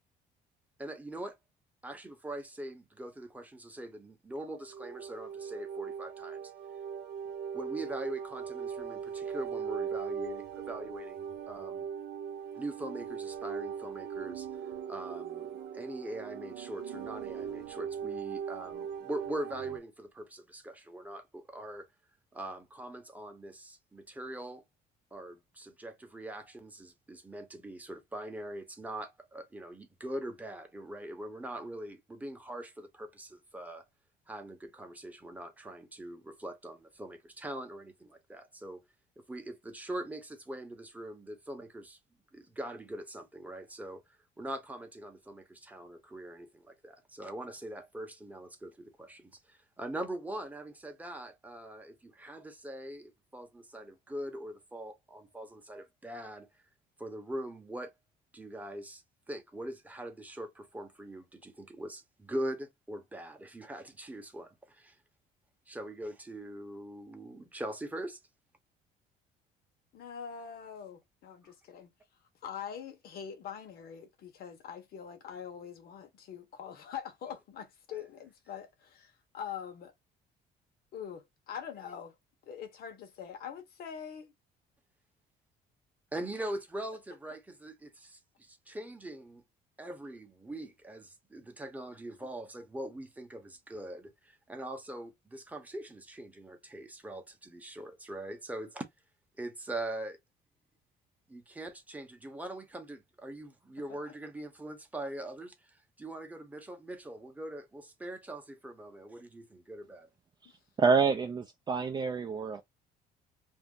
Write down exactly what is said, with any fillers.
And you know what? Actually, before I say go through the questions, I'll say the normal disclaimer so I don't have to say it forty-five times. When we evaluate content in this room, in particular when we're evaluating, evaluating um, new filmmakers, aspiring filmmakers, um, any A I-made shorts or non-A I-made shorts, we, um, we're, we're evaluating for the purpose of discussion. We're not, our um, comments on this material, our subjective reactions is, is meant to be sort of binary. It's not, uh, you know, good or bad, right? We're not really, we're being harsh for the purpose of uh, having a good conversation. We're not trying to reflect on the filmmaker's talent or anything like that. So if we, if the short makes its way into this room, the filmmaker's got to be good at something, right? So we're not commenting on the filmmaker's talent or career or anything like that. So I want to say that first, and now let's go through the questions. Uh, number one, having said that, uh, if you had to say if it falls on the side of good or the fall on falls on the side of bad for the room, what do you guys think? What is? How did this short perform for you? Did you think it was good or bad? If you had to choose one, shall we go to Chelsea first? No, no, I'm just kidding. I hate binary because I feel like I always want to qualify all of my statements, but um, ooh, I don't know. It's hard to say. I would say, and you know, it's relative, right? Because it's, it's changing every week as the technology evolves. Like what we think of as good, and also this conversation is changing our taste relative to these shorts, right? So it's it's. Uh, You can't change it. Do you, why don't we come to? Are you? You're worried you're going to be influenced by others? Do you want to go to Mitchell? Mitchell, we'll go to. We'll spare Chelsea for a moment. What did you think? Good or bad? All right. In this binary world,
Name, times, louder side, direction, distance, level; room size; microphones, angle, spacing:
voice 1, 0.8-1.4 1.8-6.4 7.5-11.9 12.5-21.9 22.3-24.6 25.1-33.8 34.3-38.8 39.2-42.0 42.3-44.0 44.4-56.5 57.0-57.9 58.3-59.0 59.3-65.0 65.7-68.2 86.1-89.4 89.8-98.9 99.4-100.2 101.3-110.1, right 1 dB, 10° right, 0.8 m, -42 dB
sound 1, 4.5-19.8, right 7 dB, 80° right, 0.7 m, -39 dB
voice 2, 69.9-71.9 72.4-79.9 80.9-82.2 82.5-84.3 92.2-92.3 110.4-110.5, left 8 dB, 65° left, 1.0 m, -44 dB
voice 3, 110.8-112.6, right 5 dB, 25° right, 0.4 m, -27 dB
2.6 x 2.1 x 3.6 m
cardioid pair, 110°, 17 cm